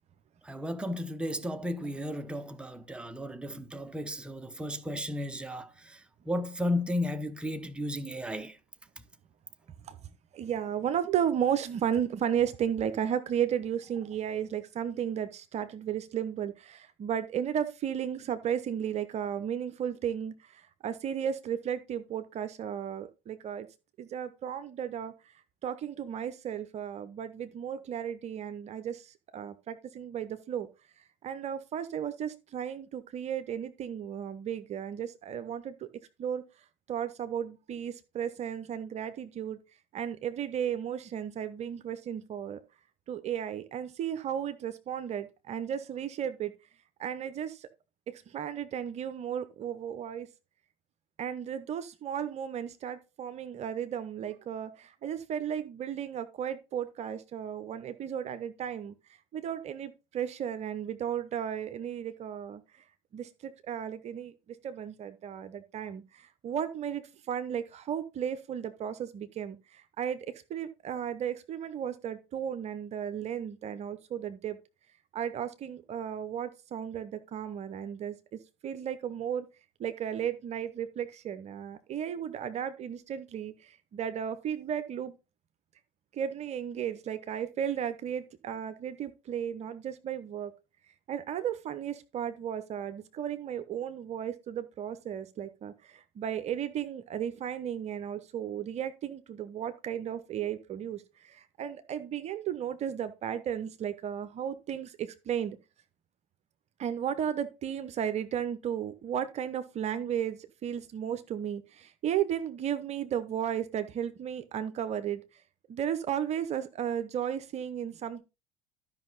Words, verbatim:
Hi, welcome to today's topic. We're here to talk about uh, a lot of different topics. So, the first question is uh, what fun thing have you created using A I? Yeah, one of the most fun funniest thing like I have created using A I is like something that started very simple, but ended up feeling surprisingly like a meaningful thing, a serious reflective podcast. Uh, like uh, it's it's a prompt that uh, talking to myself, uh, but with more clarity, and I just uh, practicing by the flow. And uh, first, I was just trying to create anything uh, big, and just I wanted to explore thoughts about peace, presence, and gratitude and everyday emotions I've been questioned for to A I and see how it responded and just reshape it. And I just expand it and give more vo- vo- voice. And th- those small moments start forming a rhythm. Like uh, I just felt like building a quiet podcast, uh, one episode at a time, without any pressure and without uh, any like uh, district uh, like any disturbance at uh, that time. What made it fun, like how playful the process became. I had exper- uh, the experiment was the tone and the length and also the depth. I'd asking uh, what sounded the calmer, and this it feels like a more like a late night reflection. Uh, A I would adapt instantly. That uh, feedback loop kept me engaged. Like I felt a create uh, creative play, not just by work. And another funniest part was uh, discovering my own voice through the process, like uh, by editing, refining, and also reacting to the what kind of A I produced. And I began to notice the patterns, like uh, how things explained and what are the themes I return to? What kind of language feels most to me? A I didn't give me the voice that helped me uncover it. There is always a, a joy seeing in some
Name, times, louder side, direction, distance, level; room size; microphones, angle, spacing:
voice 1, 0.4-8.6, left 1 dB, 5° right, 1.0 m, -34 dB
voice 2, 10.3-23.7 24.0-25.1 25.6-30.7 31.2-35.9 36.2-36.4 36.9-39.6 39.9-42.6 43.1-46.5 47.0-47.7 48.1-50.3 51.2-58.9 59.3-62.8 63.1-74.6 75.1-79.5 79.8-85.1 86.1-90.5 91.1-105.6 106.8-115.4 115.7-118.2, right 9 dB, 35° right, 0.8 m, -34 dB
12.5 x 5.6 x 4.0 m
figure-of-eight pair, 70°, 18 cm